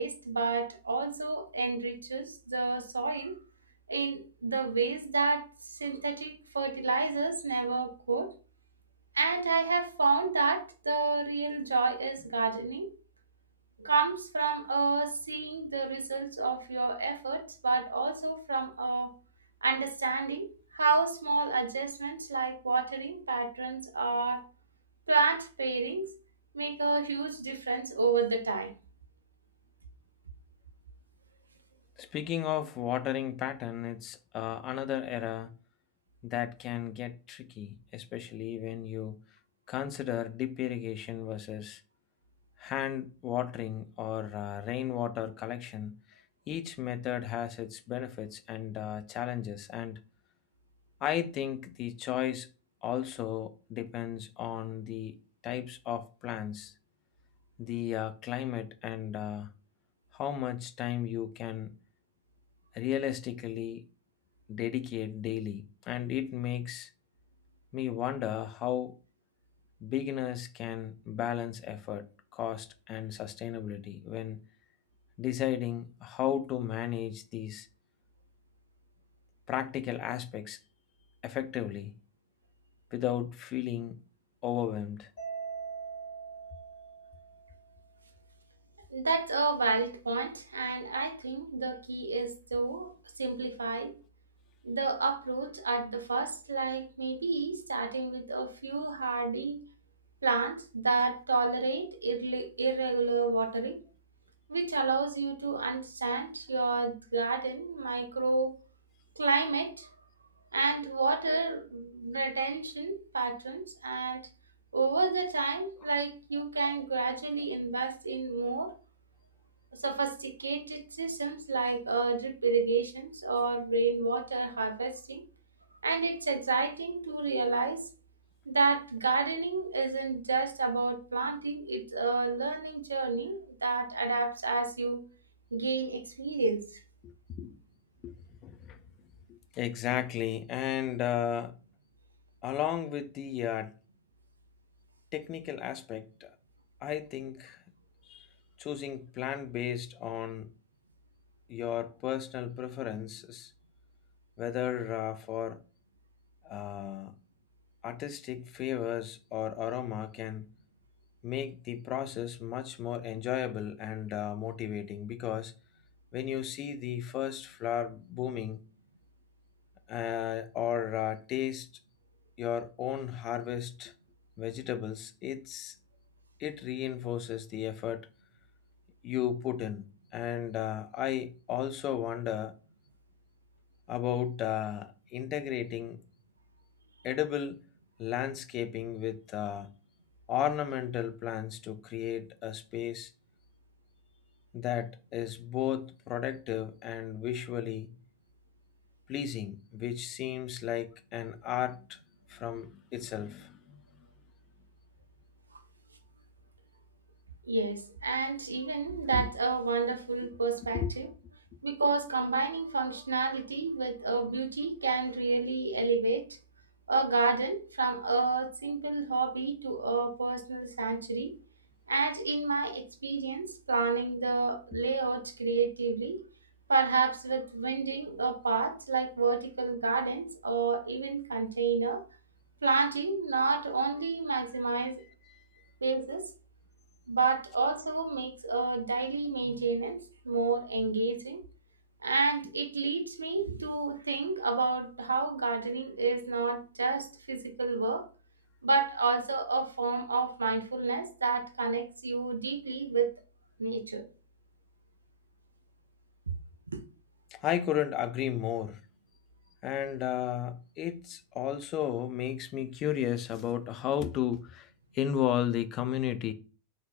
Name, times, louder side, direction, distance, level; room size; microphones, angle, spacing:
voice 1, 0.0-3.4 3.9-8.3 9.1-12.9 13.8-19.1 19.6-24.5 25.1-26.1 26.5-28.7 88.9-92.9 93.2-93.9 94.6-99.6 100.2-103.8 104.5-108.6 109.2-109.9 110.5-114.3 114.7-118.7 119.8-125.2 125.8-127.8 128.5-135.0 135.5-136.6 207.4-211.1 211.6-216.3 216.9-221.4 221.9-226.2 226.7-232.0 232.6-235.0 235.8-236.3 237.1-241.4 242.0-248.1 248.6-253.1 253.6-254.0 256.7-256.8, right 4 dB, 75° right, 0.4 m, -30 dB
voice 2, 32.0-35.5 36.2-39.2 39.7-41.8 42.6-46.0 46.5-50.0 51.0-52.5 52.8-55.2 55.4-56.7 57.6-59.5 60.1-61.7 62.7-63.8 64.5-66.9 67.7-68.9 69.8-72.1 72.3-74.4 75.2-77.7 79.5-80.6 81.2-81.9 82.9-84.0 84.4-85.1 116.6-116.7 137.0-137.1 137.4-137.6 138.0-138.1 138.4-138.8 139.3-141.5 142.4-143.7 145.1-146.4 146.8-147.6 148.1-148.3 148.6-150.5 151.5-153.5 154.4-155.6 156.4-157.1 157.8-160.5 161.2-165.5 166.1-168.6 169.9-171.7 172.4-173.9 174.4-175.7 176.4-178.1 179.0-179.9 180.1-182.5 183.9-186.0 187.0-187.6 188.0-189.7 190.3-193.1 194.5-197.9 199.1-202.0 202.3-203.8 210.7-210.9 257.3-258.8 259.6-264.7 264.9-266.3, left 11 dB, 35° left, 0.3 m, -34 dB
Mallet percussion, 85.2-87.6, right 6 dB, 55° left, 1.4 m, -41 dB
3.6 x 2.7 x 2.3 m
figure-of-eight pair, 90°, 0 cm